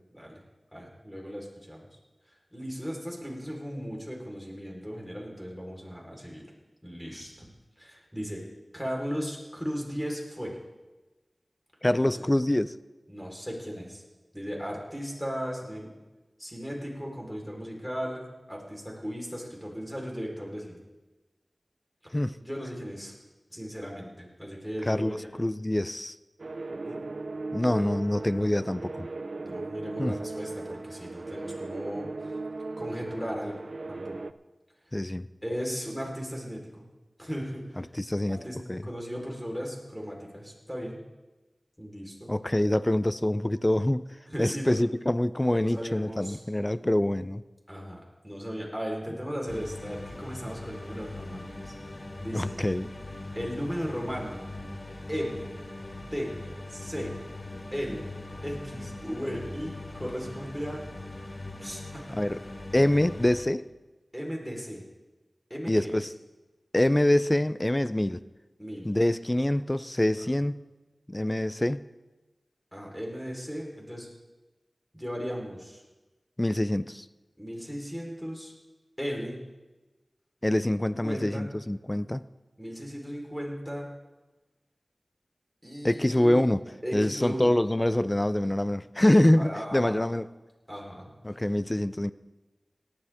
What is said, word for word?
Dale, ah, luego la escuchamos. Listo, estas preguntas son como mucho de conocimiento general, entonces vamos a, a seguir. Listo. Dice, Carlos Cruz Diez fue. Carlos Cruz Diez. No sé quién es. Dice, artista cine- cinético, compositor musical, artista cubista, escritor de ensayos, director de cine. Yo no sé quién es, sinceramente. Así que Carlos elegimos. Cruz Diez. No, no, no tengo idea tampoco. No, miremos la Mm, respuesta porque si no tenemos como conjeturar algo tampoco. sí, sí. Es un artista cinético. Artista cinético, ok. Artista conocido por sus obras cromáticas. Está bien. Listo. Ok, esa pregunta estuvo un poquito Sí, no, específica, muy como de no nicho, no tan sabíamos. general, pero bueno. Ajá, no sabía. A ver, intentemos hacer esta. A ver qué comenzamos con números romanos. Ok. Dice, el número romano M, T, C, L, X, V, I corresponde a A ver, M D C M D C. ¿M y qué es? después M D C, M es mil, Mil. D es quinientos, C es Ajá. cien, M D C Ah, M D C. Entonces llevaríamos mil seiscientos. mil seiscientos L, L cincuenta, mil seiscientos cincuenta cincuenta. mil seiscientos cincuenta X V uno. y Esos son todos los X V uno. números ordenados de menor a menor. De mayor a menor. Ajá, ajá. Ok, mil seiscientos cincuenta.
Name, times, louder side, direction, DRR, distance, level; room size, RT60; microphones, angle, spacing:
voice 1, 0.1-0.4 0.7-1.8 2.5-6.5 6.8-7.3 7.8-8.4 8.7-10.6 11.9-12.2 13.1-14.0 14.3-15.9 16.4-20.8 22.0-23.1 23.5-25.3 26.8-27.0 29.4-32.1 32.8-33.6 33.9-34.2 35.4-36.9 37.2-37.8 38.3-38.6 38.8-41.0 41.8-42.3 44.3-44.8 45.6-46.4 47.7-51.7 52.2-52.5 53.3-54.4 55.1-55.5 56.0-56.3 56.7-57.1 57.7-58.1 58.4-60.8 61.6-62.2 64.1-64.8 65.5-66.0 68.6-68.9 72.7-74.1 74.9-75.8 77.4-78.5 79.0-79.4 80.9-81.5 82.6-83.9 85.6-86.5 86.8-87.5 89.4-90.0 90.7-91.1, equal, ahead, -1 dB, 4.2 m, -36 dB
voice 2, 11.8-12.7 22.1-22.3 24.9-25.1 25.4-26.2 27.5-29.1 30.0-30.1 34.9-35.3 37.8-38.4 38.7-38.8 42.3-44.0 44.4-47.4 52.3-52.9 62.1-62.4 62.7-63.6 65.7-66.1 66.7-68.2 68.8-70.6 71.1-71.8 76.4-77.0 80.4-82.2 85.8-86.6 86.9-90.3 91.2-92.1, left 1 dB, 25° left, 14 dB, 0.5 m, -25 dB
sound 1, 26.4-34.3, right 3 dB, 75° right, 0.5 m, -37 dB
sound 2, 49.5-63.4, left 2 dB, 40° left, 1.1 m, -41 dB
18.0 x 12.0 x 3.6 m, 1.1 s
wide cardioid pair, 45°, 0 cm